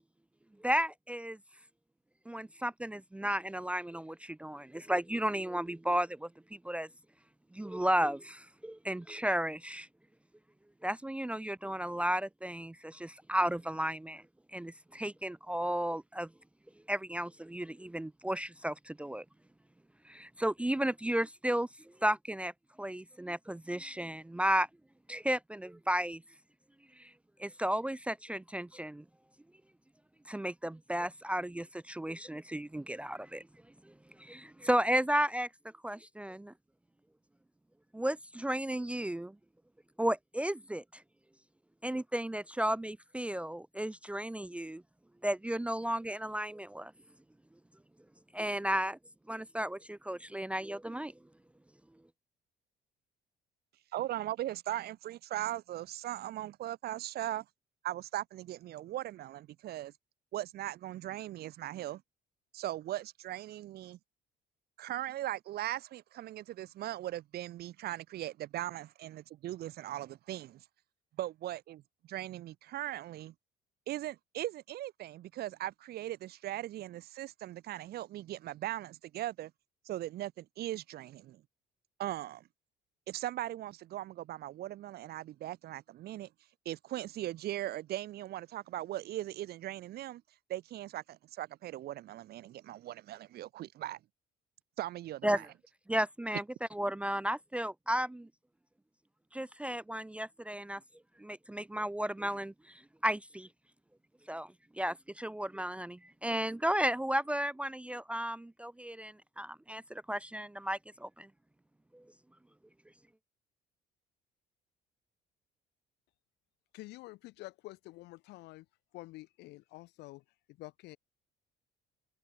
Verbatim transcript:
that is when something is not in alignment on what you're doing. It's like you don't even want to be bothered with the people that you love and cherish. That's when you know you're doing a lot of things that's just out of alignment, and it's taking all of every ounce of you to even force yourself to do it. So even if you're still stuck in that place, in that position, my tip and advice is to always set your intention to make the best out of your situation until you can get out of it. So as I ask the question, what's draining you, or is it anything that y'all may feel is draining you that you're no longer in alignment with? And I want to start with you, Coach Lee, and I yield the mic. Hold on, I'm over here starting free trials of something on Clubhouse, child. I was stopping to get me a watermelon because what's not going to drain me is my health. So what's draining me currently, like last week coming into this month, would have been me trying to create the balance in the to-do list and all of the things. But what is draining me currently isn't isn't anything, because I've created the strategy and the system to kind of help me get my balance together so that nothing is draining me. Um, if somebody wants to go, I'm gonna go buy my watermelon and I'll be back in like a minute. If Quincy or Jared or Damien want to talk about what is or isn't draining them, they can, so I can so I can pay the watermelon man and get my watermelon real quick. Like, so I'm gonna yield yes, that. Yes, ma'am. Get that watermelon. I still I'm just had one yesterday, and I make to make my watermelon icy. So yes, get your watermelon, honey. And go ahead, whoever want to you um go ahead and um answer the question. The mic is open. Can you repeat your question one more time for me? And also, if I can,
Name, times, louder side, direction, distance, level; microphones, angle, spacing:
voice 1, 0.6-1.4 2.3-6.9 7.5-9.9 10.8-14.2 14.5-16.3 16.9-19.2 20.1-21.7 22.0-22.5 22.8-24.7 25.1-26.2 27.0-27.1 27.4-29.0 30.3-33.4 34.2-35.5 35.8-36.5 37.9-39.3 40.0-41.0 41.8-44.8 45.2-46.9 48.3-49.0 49.3-51.1 95.2-95.5 95.9-96.4 96.7-98.3 99.3-100.8 101.2-103.5 104.3-104.5 104.8-111.3 111.9-112.0, right 1 dB, 5° right, 0.5 m, -34 dB
voice 2, 53.9-57.4 57.8-59.9 60.3-62.0 62.5-64.0 64.8-70.6 71.2-71.8 72.1-73.3 73.9-79.5 79.9-81.4 82.0-82.5 83.1-86.3 86.7-90.2 90.5-94.0 94.8-95.5, right 14 dB, 70° right, 2.0 m, -39 dB
voice 3, 116.7-118.7 118.9-121.0, left 20 dB, 90° left, 5.5 m, -49 dB
cardioid pair, 110°, 17 cm